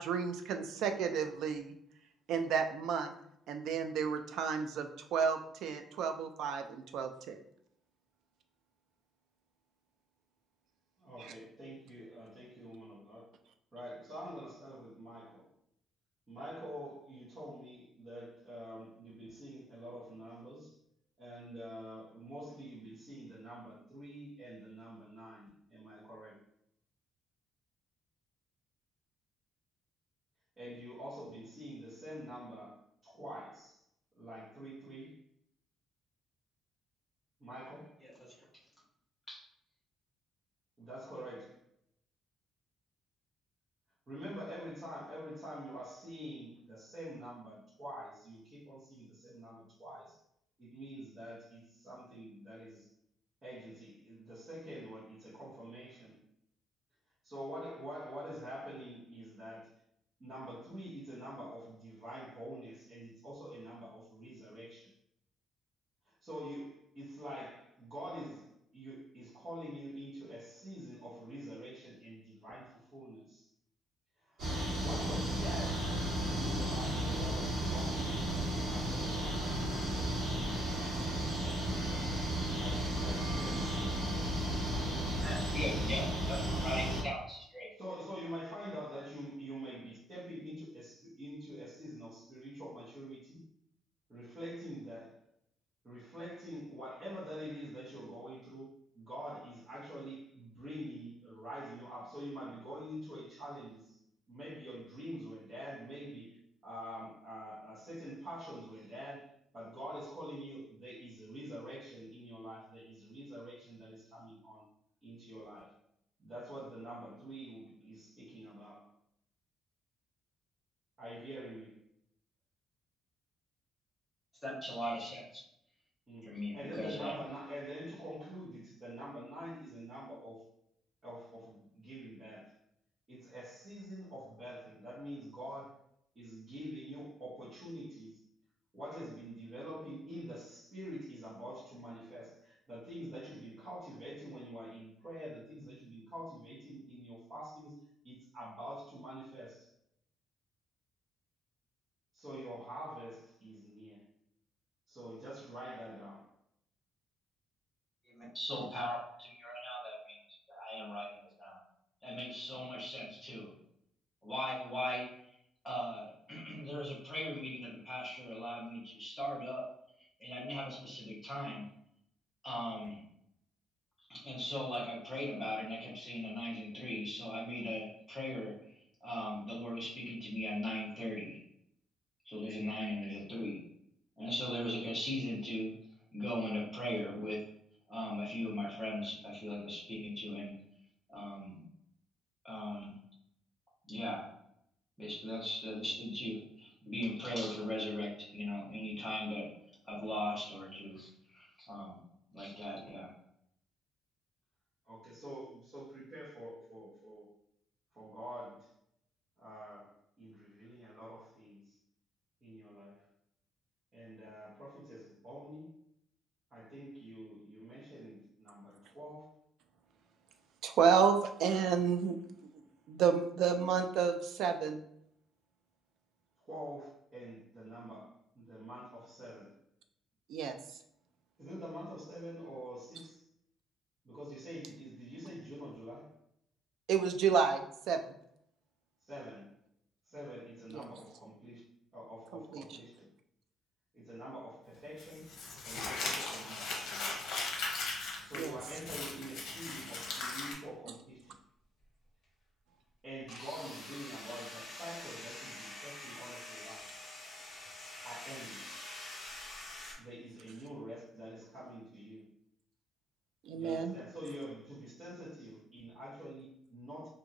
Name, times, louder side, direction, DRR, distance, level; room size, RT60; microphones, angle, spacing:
voice 1, 0.0-1.7 2.3-3.1 3.5-7.4 11.2-11.3 220.6-222.2 222.9-224.8 230.3-230.5 236.9-238.2 240.7-240.8 242.3-242.6 248.3-248.5 263.4-263.9, right 6 dB, 70° right, 7 dB, 0.3 m, -31 dB
voice 2, 11.0-13.3 13.7-15.5 16.3-20.7 21.2-26.4 30.6-33.8 34.1-35.2 37.4-38.0 40.8-41.6 44.1-50.2 50.6-52.9 53.4-56.2 57.2-59.7 60.2-64.9 66.1-73.5 74.2-74.5 74.8-75.9 76.3-79.8 82.6-83.9 84.6-85.2 87.8-93.4 94.1-95.2 95.8-98.7 98.9-104.0 104.3-114.6 115.0-115.7 116.2-118.9 121.0-121.8 126.1-126.3 126.5-130.4 131.0-132.6 133.1-135.8 136.1-138.2 138.7-147.8 148.0-149.7 152.1-154.0 154.9-156.3 162.5-162.6 204.8-207.3 207.9-208.7 209.4-211.8 212.4-213.1 213.9-215.8 216.5-219.2 226.4-229.6 231.4-233.2 234.0-236.2 239.0-239.4 240.0-241.6 241.9-243.1 243.9-245.2 245.6-247.3 248.2-251.4 253.0-256.9 258.0-258.7 260.0-262.3 263.5-267.1, equal, 25° right, -10 dB, 1.0 m, -47 dB
sound 1, 74.4-87.0, right 1 dB, 55° right, 1.4 m, -34 dB
voice 3, 85.1-87.7 124.4-125.4 126.2-127.2 158.0-161.6 162.0-163.5 164.2-165.1 165.6-169.6 170.2-171.7 172.4-173.0 174.1-178.7 179.0-181.4 182.2-183.6 184.2-185.7 186.1-187.4 187.9-190.5 191.1-191.6 192.4-193.0 193.8-194.2 195.0-199.5 199.8-202.0 202.3-203.1, left 1 dB, 5° left, -7 dB, 1.0 m, -39 dB
Crumpling crinkling, 245.0-250.5, left 3 dB, 75° left, 0.7 m, -38 dB
sound 2, 248.5-249.1 249.5-250.4 251.2-251.3 253.3-259.9, left 2 dB, 40° left, 1.3 m, -47 dB
2.8 x 2.6 x 2.6 m, 0.72 s
cardioid pair, 170°, 0 cm